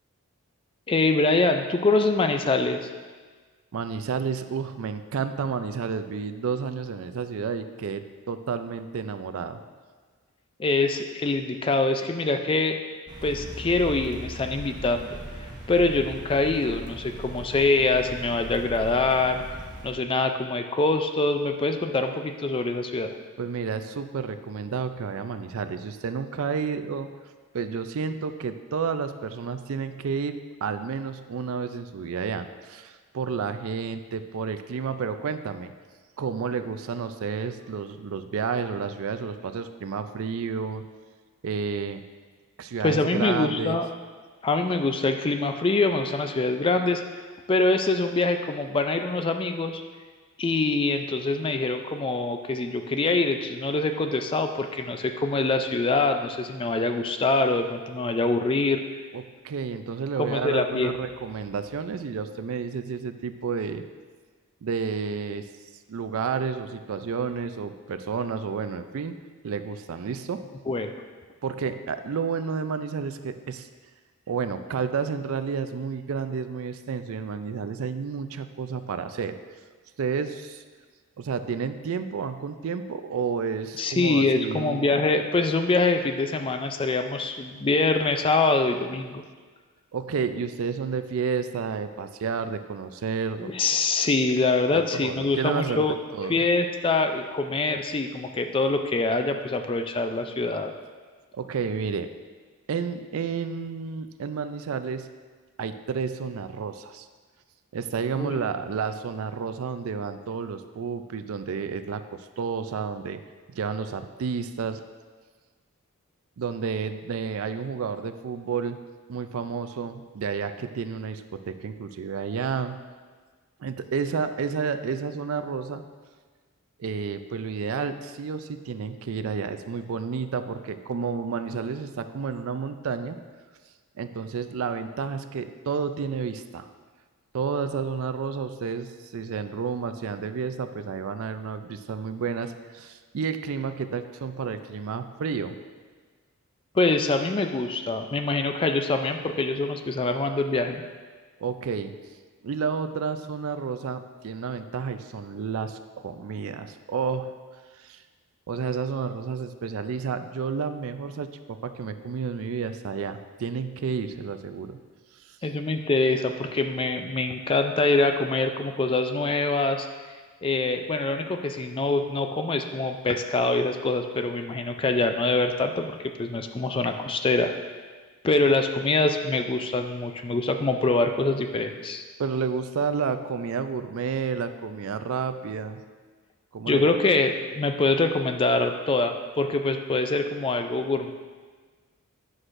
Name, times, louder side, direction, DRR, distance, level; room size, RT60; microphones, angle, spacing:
voice 1, 0.9-2.9 10.6-12.8 13.2-15.2 15.7-19.4 19.8-23.1 42.8-43.9 44.4-47.0 47.5-49.8 50.4-58.8 60.2-60.9 70.7-70.9 83.8-89.2 93.4-96.0 96.3-100.7 108.2-108.4 146.7-150.8 165.4-169.9 170.4-177.5 178.2-182.0 186.7-191.1, left 3 dB, 25° left, 7 dB, 0.3 m, -24 dB
voice 2, 3.7-9.6 23.4-27.1 27.5-35.7 36.2-40.8 41.4-42.0 42.6-43.8 59.1-63.8 64.6-65.5 65.9-69.1 69.4-70.4 71.4-73.7 74.3-79.4 80.0-80.6 81.2-85.1 89.9-93.5 94.7-95.9 96.1-96.4 101.4-102.1 102.7-105.1 105.6-107.1 107.7-113.2 113.6-114.8 116.4-118.8 119.1-122.8 123.6-125.8 126.8-133.2 134.0-136.7 137.3-145.6 151.4-151.9 152.4-157.3 157.8-158.0 158.5-164.8 182.2-185.8 186.5-187.0, right 6 dB, 70° right, 10 dB, 0.4 m, -30 dB
sound 1, 13.1-19.9, right 1 dB, 20° right, 0.8 m, -39 dB
9.6 x 6.3 x 2.5 m, 1.5 s
head